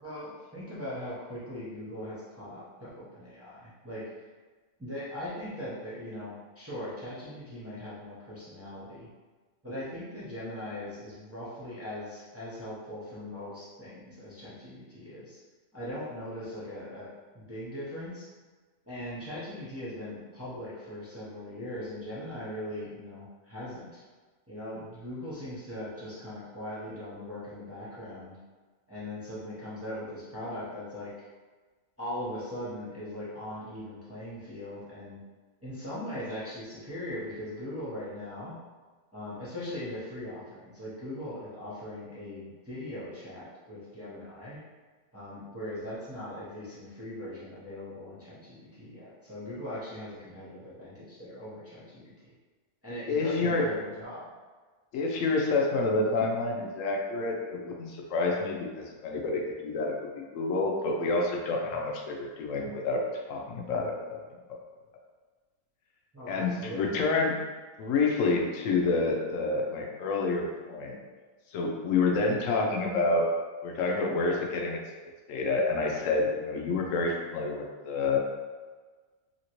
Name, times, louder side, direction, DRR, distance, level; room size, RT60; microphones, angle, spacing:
voice 1, 0.0-4.1 4.8-9.1 9.6-15.4 15.7-18.3 18.9-24.0 24.5-28.4 28.9-31.1 32.0-35.2 35.6-38.6 39.1-44.6 45.1-52.0 52.8-54.3 61.7-61.8 66.1-67.0, left 1 dB, 20° right, -10 dB, 0.3 m, -40 dB
voice 2, 53.1-53.7 54.9-60.0 60.3-63.0 63.3-64.2 66.3-67.3 67.8-71.0 71.5-73.3 73.6-74.8 75.3-78.2, left 3 dB, 65° left, 0 dB, 0.9 m, -28 dB
2.9 x 2.7 x 2.9 m, 1.4 s
omnidirectional pair, 1.6 m